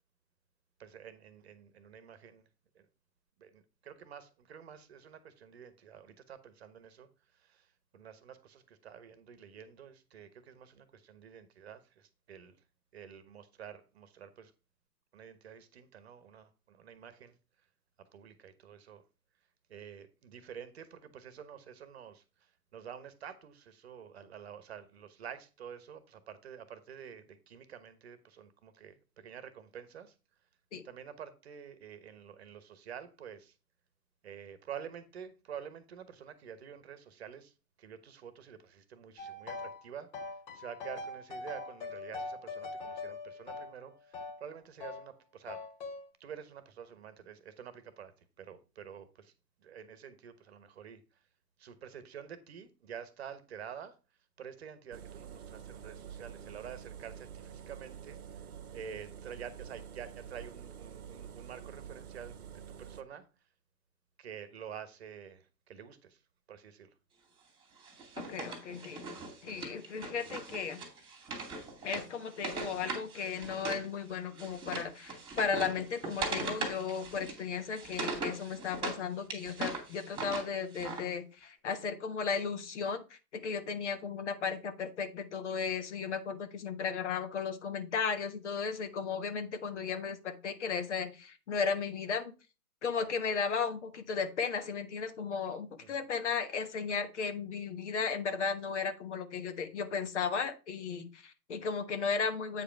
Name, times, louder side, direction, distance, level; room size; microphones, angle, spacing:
voice 1, 0.8-2.4 2.7-2.9 3.4-12.6 12.9-14.5 15.1-17.4 18.1-19.0 19.7-30.1 30.8-33.5 34.2-37.5 37.8-45.6 46.2-49.3 49.6-51.0 51.6-54.0 54.4-58.5 58.7-63.3 64.2-66.2 66.5-66.9 95.8-96.0, right 8 dB, 40° right, 1.2 m, -49 dB
sound 1, 39.2-39.8 40.1-44.4 44.8-45.0 45.5-46.0, left 3 dB, 25° left, 1.1 m, -42 dB
sound 2, 54.9-63.0, right 8 dB, 60° right, 1.0 m, -48 dB
Wood, 67.8-73.9 74.1-79.0 79.3-81.0, right 3 dB, 10° right, 2.1 m, -40 dB
voice 2, 68.3-69.0 69.4-70.8 71.8-92.3 92.8-102.6, left 5 dB, 45° left, 1.2 m, -35 dB
8.5 x 5.1 x 4.5 m
figure-of-eight pair, 135°, 48 cm